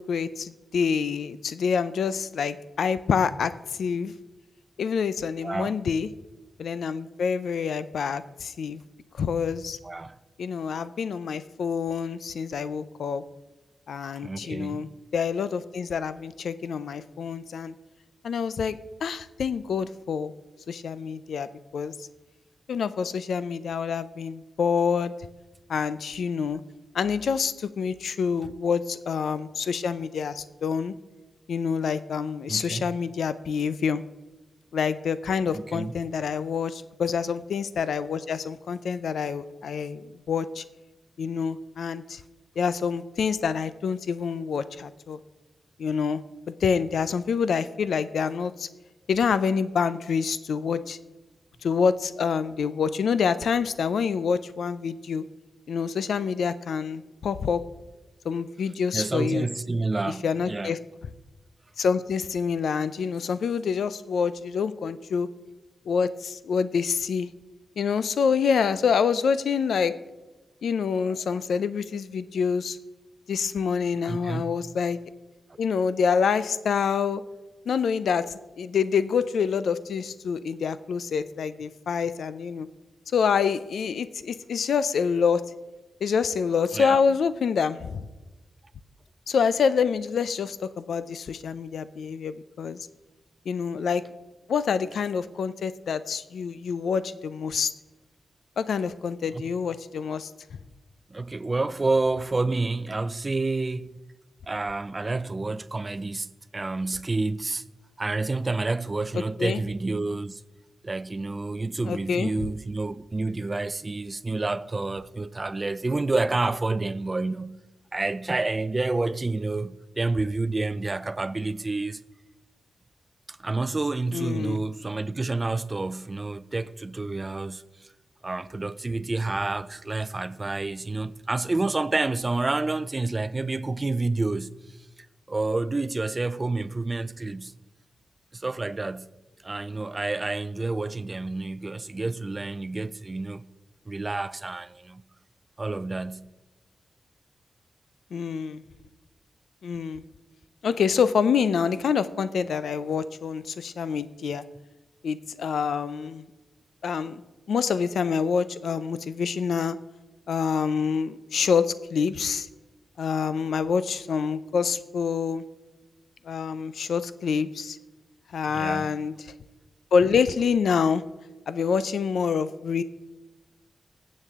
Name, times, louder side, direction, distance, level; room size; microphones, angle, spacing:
voice 1, 0.0-4.1 4.8-6.1 6.6-8.8 9.1-9.8 10.4-13.2 13.9-17.7 18.2-20.3 20.7-21.5 21.7-22.1 22.7-25.1 25.7-26.6 26.9-30.9 31.5-34.0 34.7-40.6 41.2-42.2 42.6-45.2 45.8-46.2 46.6-48.7 49.1-51.0 51.6-55.2 55.7-57.6 58.2-59.5 60.1-60.8 61.8-65.3 65.9-67.3 67.8-69.9 70.6-72.8 73.3-75.0 75.6-77.2 77.7-82.7 83.1-85.4 86.0-88.0 89.3-92.9 93.5-94.0 94.5-97.7 98.6-100.3 109.4-109.6 111.9-112.5 124.1-124.6 148.1-148.6 149.6-150.0 150.6-154.4 155.0-156.2 156.8-157.2 157.5-159.8 160.3-162.5 163.0-165.4 166.3-167.8 168.3-169.1 169.9-171.0 171.5-172.8, left 6 dB, 90° left, 0.4 m, -26 dB
voice 2, 5.4-5.8 9.8-10.2 14.2-14.9 32.5-32.9 35.5-35.9 58.9-60.7 71.0-71.2 74.1-74.4 86.7-87.0 101.1-104.0 104.5-107.6 108.0-110.4 110.8-117.6 117.9-122.0 123.3-127.6 128.2-134.5 135.3-137.5 138.3-139.1 139.4-143.4 143.9-145.0 145.6-146.3 168.5-169.0, right 3 dB, 30° right, 0.4 m, -29 dB
17.5 x 7.5 x 3.6 m
cardioid pair, 70°, 0 cm